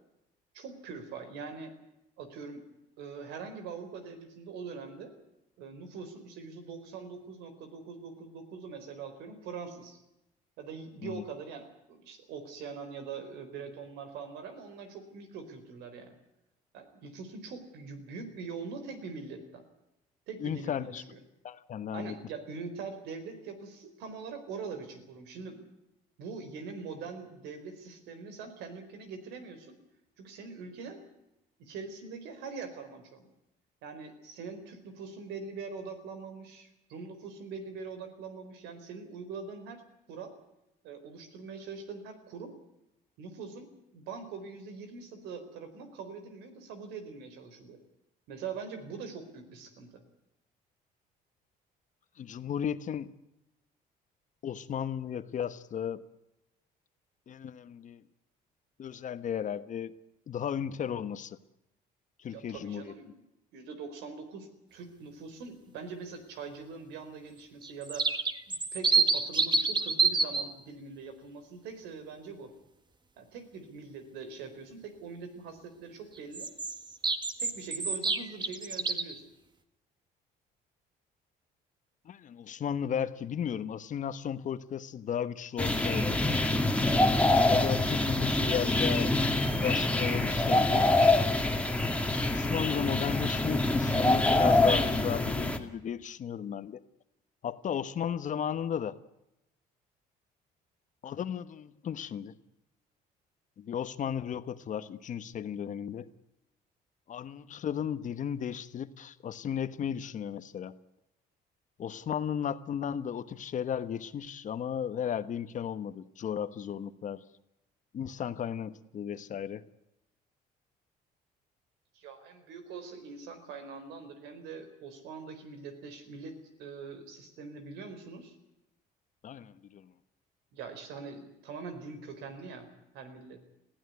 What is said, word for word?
çok pürify. Yani atıyorum e, herhangi bir Avrupa devletinde o dönemde e, nüfusun işte yüzde doksan dokuz nokta dokuz dokuz dokuzu mesela atıyorum Fransız. Ya da bir o kadar yani işte Oksiyanan ya da e, Bretonlar falan var ama onlar çok mikro kültürler yani. Yani nüfusun çok büyük bir yoğunluğu tek bir milletten. Tek bir üniter yaşıyor. Aynen. Ya, üniter devlet yapısı tam olarak oralar için kurulmuş. Şimdi bu yeni modern devlet sistemini sen kendi ülkene getiremiyorsun. Çünkü senin ülkenin içerisindeki her yer karmaşa. Yani senin Türk nüfusun belli bir yere odaklanmamış, Rum nüfusun belli bir yere odaklanmamış. Yani senin uyguladığın her kural, e, oluşturmaya çalıştığın her kurum nüfusun banko bir yüzde yirmisi tarafından kabul edilmiyor da sabote edilmeye çalışılıyor. Mesela bence bu da çok büyük bir sıkıntı. Cumhuriyet'in Osmanlı'ya kıyasla en önemli özelliği herhalde daha üniter olması. Türkiye Cumhuriyeti. yüzde doksan dokuz Türk nüfusun bence mesela çaycılığın bir anda gelişmesi ya da pek çok atılımın çok hızlı bir zaman diliminde yapılmasının tek sebebi bence bu. Yani tek bir milletle şey yapıyorsun, tek o milletin hasletleri çok belli. Tek bir şekilde o yüzden hızlı bir şekilde yönetebiliyorsun. Aynen, Osmanlı belki bilmiyorum asimilasyon politikası daha güçlü oldu. Osmanlı'da modernleşmeyi diye düşünüyorum ben de. Hatta Osmanlı zamanında da adamın adını unuttum şimdi. Bir Osmanlı bürokratı var üçüncü Selim döneminde. Arnavutların dilini değiştirip asimile etmeyi düşünüyor mesela. Osmanlı'nın aklından da o tip şeyler geçmiş ama herhalde imkan olmadı. Coğrafi zorluklar, insan kaynağı kıtlığı vesaire. Ya hem büyük olsa insan kaynağındandır hem de Osmanlı'daki milletleş millet e, sistemini biliyor musunuz? Aynen biliyorum. Ya işte hani tamamen din kökenli ya her millet.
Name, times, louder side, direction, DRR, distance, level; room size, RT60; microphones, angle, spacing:
voice 1, 0.5-1.7 2.2-2.6 3.0-5.1 5.6-10.0 10.6-16.1 16.7-19.6 20.3-21.2 21.9-25.7 26.2-29.8 30.2-31.0 31.6-33.3 33.8-39.8 40.1-40.3 40.8-42.5 43.2-47.8 48.3-50.0 62.3-63.1 63.5-68.0 68.5-72.5 73.2-76.5 77.4-79.2 121.9-128.4 130.5-132.7 132.9-133.4, right 5 dB, 90° right, 9 dB, 4.4 m, -43 dB
voice 2, 20.4-21.0 21.4-22.2 52.2-53.1 54.4-56.0 57.3-58.0 58.8-59.9 60.3-61.4 62.2-62.9 82.0-86.2 87.4-89.1 89.6-90.9 92.2-96.8 97.4-99.0 101.0-102.4 103.6-106.1 107.1-110.7 111.8-117.2 117.9-119.6 129.2-129.9, left 8 dB, 50° left, 12 dB, 1.2 m, -35 dB
sound 1, 67.6-70.4 76.3-79.2, right 4 dB, 25° right, 1.7 m, -28 dB
sound 2, 85.6-95.6, left 2 dB, 5° left, 2.1 m, -25 dB
21.0 x 15.5 x 9.6 m, 0.87 s
cardioid pair, 110°, 17 cm